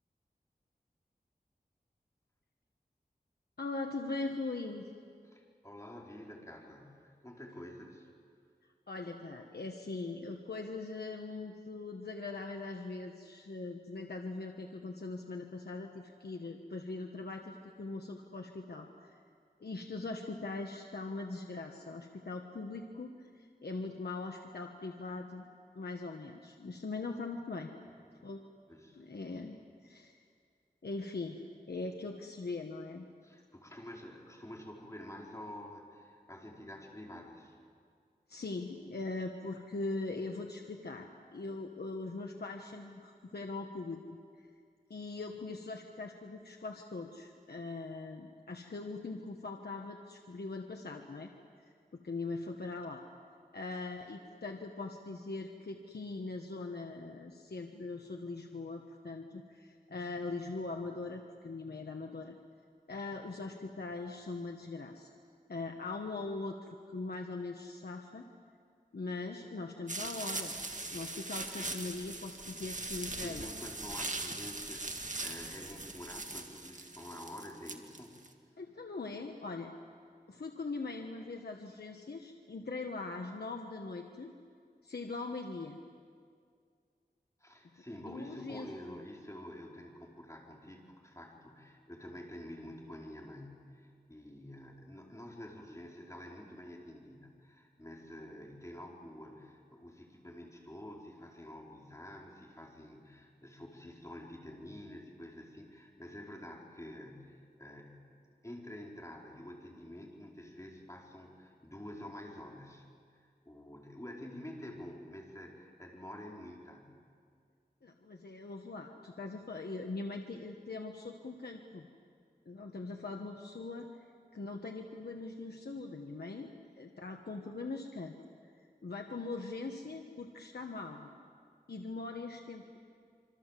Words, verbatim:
Olá, tudo bem, Rui? Olá, viva Carla. Conta coisas. Olha, pá, é assim, coisas eh, muito desagradáveis às vezes. eh, Tu nem estás a ver o que é que aconteceu na semana passada. Tive que ir, depois de vir do trabalho, tive que ir com o meu sogro para o hospital. Isto dos hospitais está uma desgraça. O hospital público é muito mau, o hospital privado, mais ou menos. Mas também não está muito bem. Fogo, Pois, é, enfim, é aquilo que se vê, não é? tu costumas, costumas recorrer mais ao- às entidades privadas. Sim, eh, porque eu vou-te explicar. Eu, eh, os meus pais sempre recorreram ao público e eu conheço os hospitais públicos quase todos. Eh, acho que o último que me faltava descobri o ano passado, não é? Porque a minha mãe foi para lá. Ah, e portanto eu posso dizer que aqui na zona centro, eu sou de Lisboa, portanto, ah, Lisboa, Amadora, porque a minha mãe é da Amadora. Ah, os hospitais são uma desgraça. Ah, há um ou outro que mais ou menos se safa, mas nós estamos à hora. No Hospital de Santa Maria posso dizer que entrei. Mesmo quando não há emergências, eh, é muito demorado quando dizes que estão há horas, é isso? Então não é? Olha, fui com a minha mãe uma vez às urgências, entrei lá às nove da noite, saí de lá ao meio-dia. Sim, bom, Uma isso, eu, con- urgência. eu- isso eu, eu tenho que concordar contigo, porque de facto eu também tenho ido muito com a minha mãe. E eh, no- nós nas urgências ela é muito bem atendida, mas eh, e tem logo eh, os equipamentos todos e fazem logo exames e fazem, eh, se for preciso, dão-lhe vitaminas e coisas assim. Mas é verdade que eh, entre a entrada e o atendimento muitas vezes passam duas ou mais horas. O, o atendimento é bom, mas a, a demora é muita. Não, mas é, ouve lá, tu estás a falar. eu- A minha mãe tem, tem uma pessoa com cancro. Não estamos a falar de uma pessoa que não tenha problemas nenhum de saúde. A minha mãe eh, está com problemas de cancro. Vai para uma urgência porque está mal e demora este tempo.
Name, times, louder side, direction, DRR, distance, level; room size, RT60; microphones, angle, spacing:
voice 1, 3.6-4.9 8.6-19.2 19.6-25.5 25.7-27.7 28.2-28.5 28.9-29.6 29.8-30.2 30.8-31.4 31.7-33.1 38.3-44.0 44.4-44.5 44.9-51.3 51.6-53.0 53.5-62.4 62.9-65.1 65.5-68.3 68.9-73.4 78.6-79.7 80.3-84.3 84.8-85.8 88.0-89.0 117.8-121.9 122.4-124.0 124.3-128.1 128.8-131.1 131.7-132.8, left 3 dB, 80° left, 2 dB, 1.4 m, -41 dB
voice 2, 5.2-8.1 27.8-28.3 28.7-29.0 33.2-37.5 73.0-78.2 87.4-112.9 113.2-117.0, left 1 dB, 20° left, -1 dB, 4.8 m, -48 dB
sound 1, 69.9-78.3, right 2 dB, 50° right, 2.1 m, -41 dB
26.5 x 25.5 x 7.6 m, 2.2 s
wide cardioid pair, 55°, 16 cm